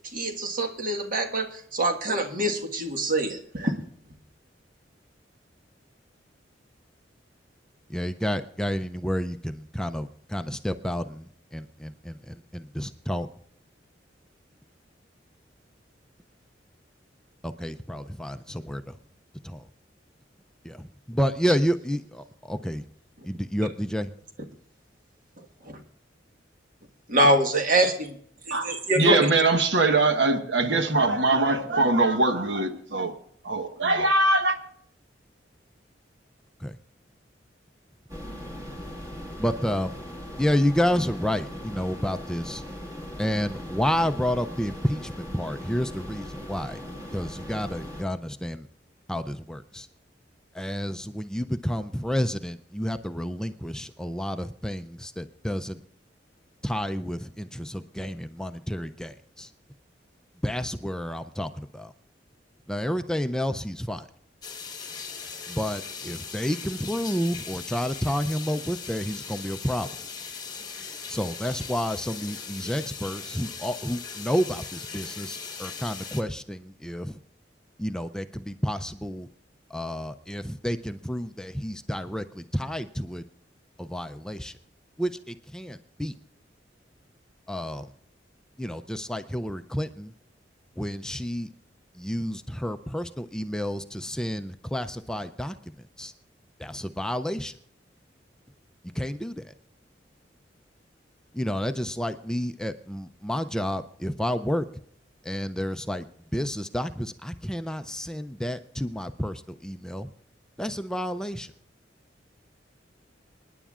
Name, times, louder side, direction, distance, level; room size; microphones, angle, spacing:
voice 1, 0.1-3.7 25.6-25.7 27.1-28.2 28.5-29.3, right 1 dB, 50° right, 1.6 m, -24 dB
voice 2, 7.9-13.3 17.4-18.8 19.4-19.6 20.6-22.8 23.2-24.1 36.6-36.8 39.4-40.0 40.4-42.6 43.2-46.8 47.1-48.7 49.1-49.9 50.5-55.8 56.6-59.5 60.4-61.9 62.7-64.0 65.5-69.9 71.1-77.2 77.8-79.3 79.7-83.2 83.8-84.5 85.0-86.1 87.5-87.9 88.6-90.1 90.8-91.5 92.0-95.5 96.0-96.1 96.6-97.5 99.0-99.5 101.3-104.7 105.2-106.1 106.3-110.1 110.6-111.5, equal, 5° left, 0.4 m, -30 dB
voice 3, 28.5-33.1 33.4-34.6, right 2 dB, 80° right, 1.2 m, -22 dB
sound 1, 38.1-48.0, equal, 20° right, 1.8 m, -39 dB
sound 2, 64.4-76.2, left 6 dB, 25° left, 1.4 m, -39 dB
28.0 x 10.0 x 2.4 m
head